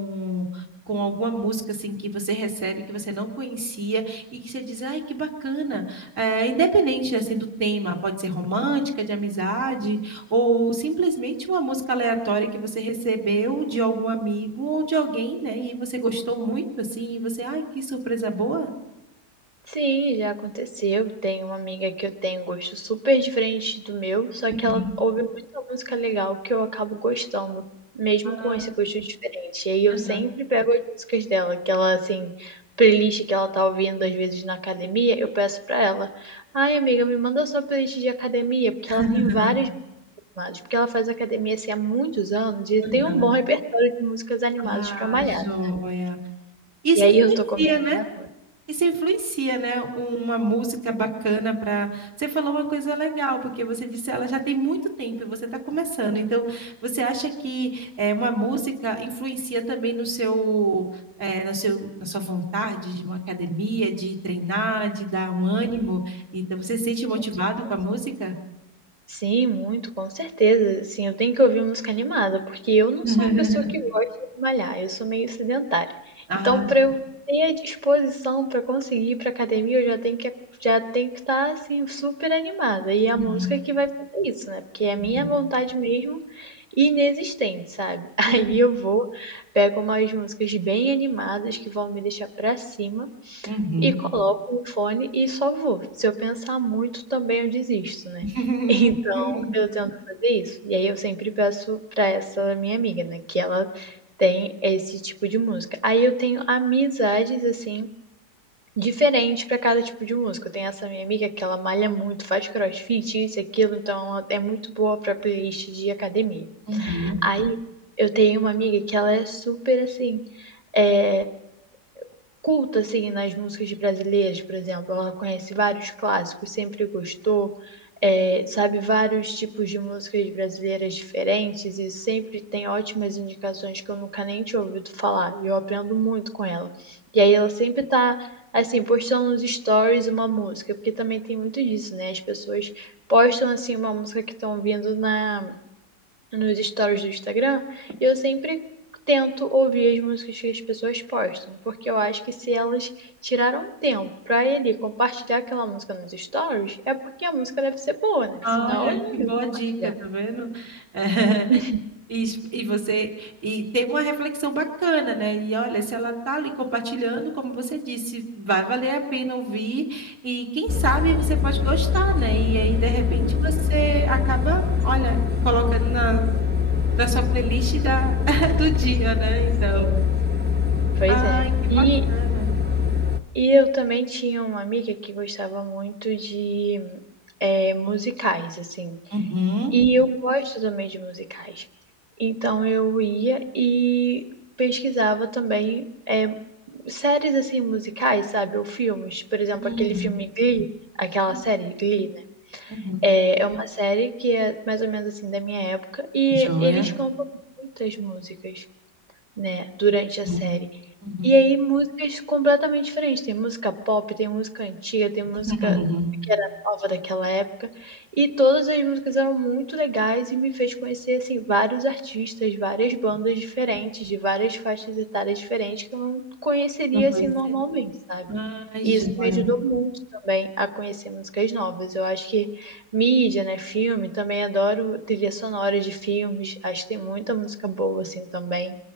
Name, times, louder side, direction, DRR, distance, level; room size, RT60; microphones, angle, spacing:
voice 1, 0.0-18.7 24.5-24.9 28.3-28.7 29.9-30.2 38.9-39.6 42.8-43.3 44.6-46.2 46.8-48.0 48.7-60.9 61.2-68.3 73.0-73.7 76.3-76.7 83.1-83.5 85.0-85.3 88.2-88.6 93.5-93.9 98.2-99.5 116.7-117.2 158.4-161.7 162.1-175.2 175.4-176.2 177.0-179.9 181.1-182.5 189.1-189.7 199.6-200.1 201.3-201.5 202.7-203.0 206.3-206.9 210.2-210.4 211.0-211.3 215.4-216.1 226.9-227.6 228.3-229.4, right 3 dB, 45° right, 1 dB, 3.0 m, -25 dB
voice 2, 19.7-27.6 27.9-39.7 40.4-45.7 46.9-48.0 65.6-65.7 69.1-73.5 73.7-74.1 74.3-77.0 77.3-80.3 80.6-93.5 93.8-98.2 98.7-107.9 108.8-116.5 116.7-117.6 118.0-121.3 122.0-122.1 122.4-145.6 146.3-148.6 149.1-159.3 159.8-159.9 161.5-161.6 173.2-173.6 179.7-180.0 180.9-181.4 181.7-182.0 183.3-187.0 187.4-189.0 189.7-191.7 192.2-194.2 194.6-196.3 196.7-200.7 201.0-202.2 202.5-207.1 207.6-208.6 209.4-210.7 211.2-215.8 216.3-228.3 228.8-229.9 230.2-238.8, right 2 dB, 30° right, 6 dB, 0.9 m, -23 dB
sound 1, 170.7-183.2, left 7 dB, 15° right, 0.4 m, -22 dB
23.5 x 22.0 x 5.3 m, 0.95 s
omnidirectional pair, 1.8 m